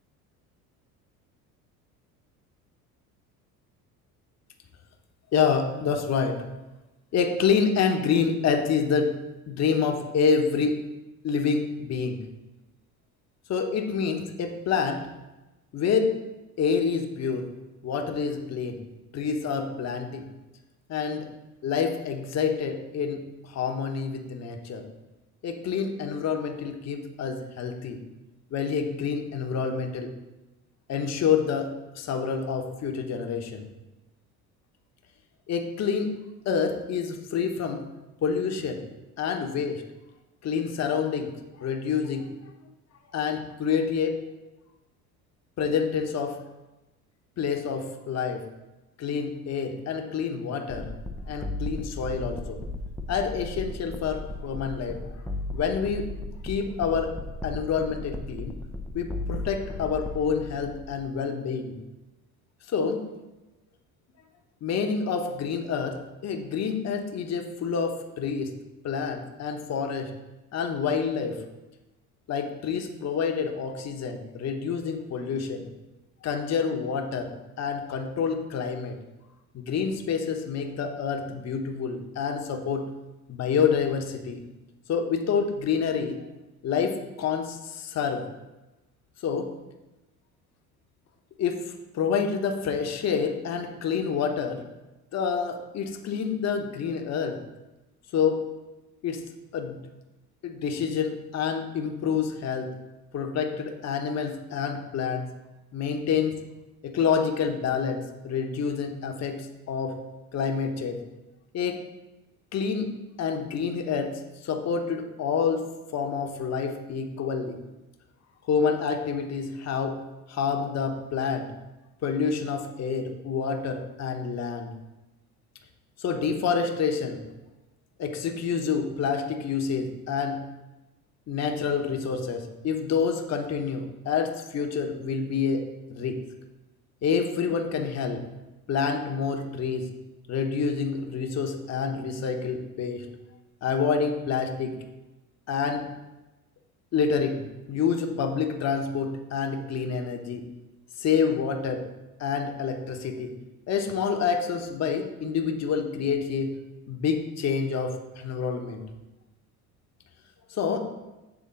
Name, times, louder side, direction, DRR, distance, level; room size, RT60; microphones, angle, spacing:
voice 1, 5.3-6.4 7.1-9.2 9.5-10.9 11.2-12.2 13.5-15.1 15.7-16.2 16.6-17.5 17.8-18.8 19.1-20.3 20.9-21.3 21.6-24.8 25.4-28.0 28.5-30.1 30.9-33.6 35.5-36.1 36.5-37.8 38.2-38.8 39.2-39.8 40.4-42.3 43.1-44.2 45.6-46.4 47.4-48.4 49.0-50.9 51.3-52.6 53.1-55.0 55.5-56.1 56.4-57.1 57.4-58.6 58.9-61.7 62.7-63.0 64.6-68.5 68.8-70.1 70.5-71.4 72.3-75.7 76.2-77.3 77.6-79.0 79.5-82.8 83.3-84.4 84.9-86.2 86.6-88.2 89.2-89.5 91.4-94.6 95.1-97.4 98.1-98.4 99.0-99.2 99.5-99.8 100.4-102.7 103.1-105.3 105.7-106.4 106.8-110.0 110.3-111.0 111.5-111.8 112.5-112.9 113.2-117.6 118.5-120.0 120.3-121.5 122.0-124.7 126.0-127.2 128.0-130.4 131.3-136.2 137.0-138.3 138.7-139.9 140.3-143.1 143.6-144.8 145.5-145.9 146.9-147.4 147.7-150.4 151.0-151.8 152.2-153.3 153.7-156.5 156.9-158.8 160.5-160.9, left 6 dB, 35° left, 4 dB, 0.9 m, -27 dB
sound 1, 50.7-61.1, left 2 dB, 5° left, 0.4 m, -36 dB
7.0 x 3.6 x 3.8 m, 1.0 s
hypercardioid pair, 65°, 45 cm